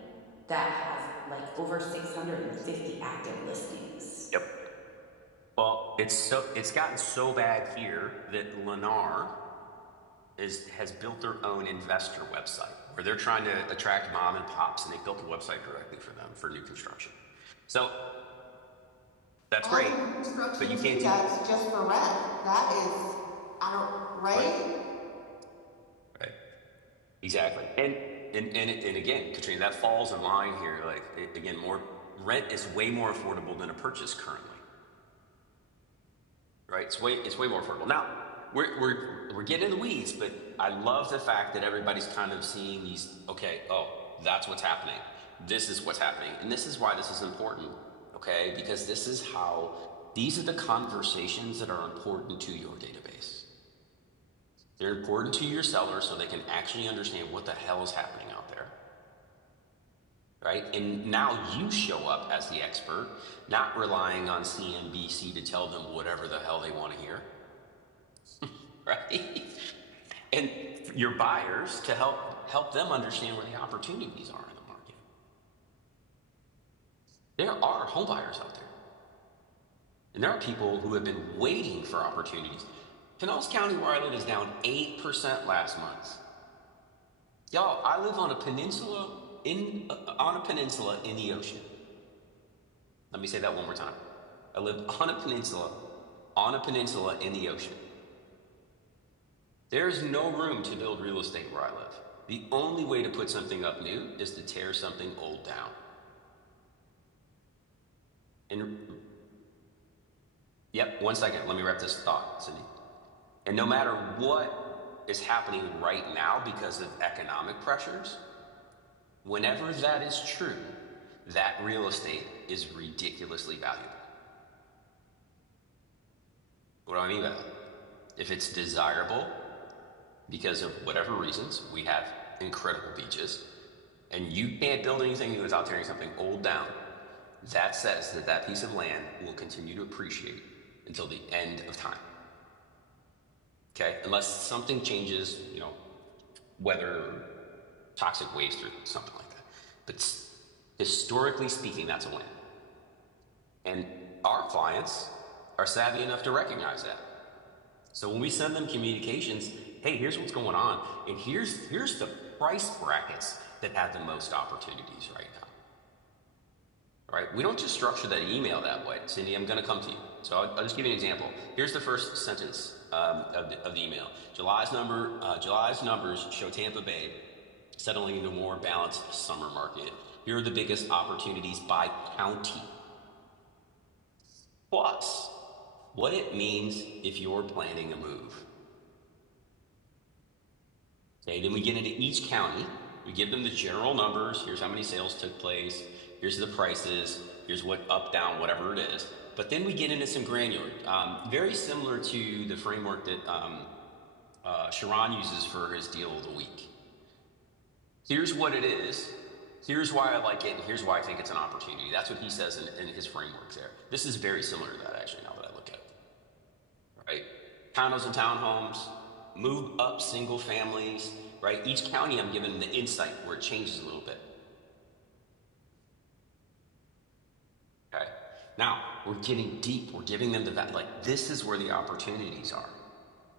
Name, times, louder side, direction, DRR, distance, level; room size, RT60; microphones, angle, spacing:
voice 1, 0.5-4.3, right 1 dB, 15° right, -3 dB, 0.9 m, -35 dB
voice 2, 5.6-9.3 10.4-17.1 17.4-17.9 19.5-20.0 20.6-21.1 24.3-24.5 26.2-26.3 27.2-28.0 28.3-31.8 32.2-34.6 36.7-38.1 38.5-40.3 40.6-43.9 44.2-45.0 45.4-47.7 48.2-49.9 50.2-53.4 54.8-58.7 60.4-67.2 68.3-69.8 70.1-70.5 70.9-72.2 72.5-74.8 77.4-78.7 80.1-82.9 83.2-86.2 87.5-89.1 89.4-91.6 93.1-94.0 94.5-95.7 96.4-97.7 99.7-102.0 102.3-105.7 108.5-108.7 110.7-112.6 113.5-114.6 115.1-118.2 119.2-120.7 121.3-123.9 126.9-127.5 128.2-129.3 130.3-132.1 132.4-133.4 134.1-136.7 137.4-140.4 140.9-142.0 143.8-145.7 146.6-147.2 148.0-149.3 149.5-150.3 150.8-152.3 153.6-153.9 154.2-155.1 155.6-157.0 157.9-162.1 162.4-165.5 167.1-177.1 177.8-182.6 184.7-185.3 185.9-188.4 191.3-192.7 193.1-197.2 197.5-199.1 199.4-203.7 204.4-206.7 208.1-209.1 209.6-215.8 217.1-217.2 217.7-218.9 219.4-224.2 227.9-228.1 228.6-232.8, right 8 dB, 65° right, 11 dB, 0.3 m, -32 dB
voice 3, 19.6-22.2 22.4-23.0 23.6-23.9 24.1-24.6, left 3 dB, 90° left, 2 dB, 0.8 m, -28 dB
8.8 x 6.1 x 2.9 m, 2.8 s
head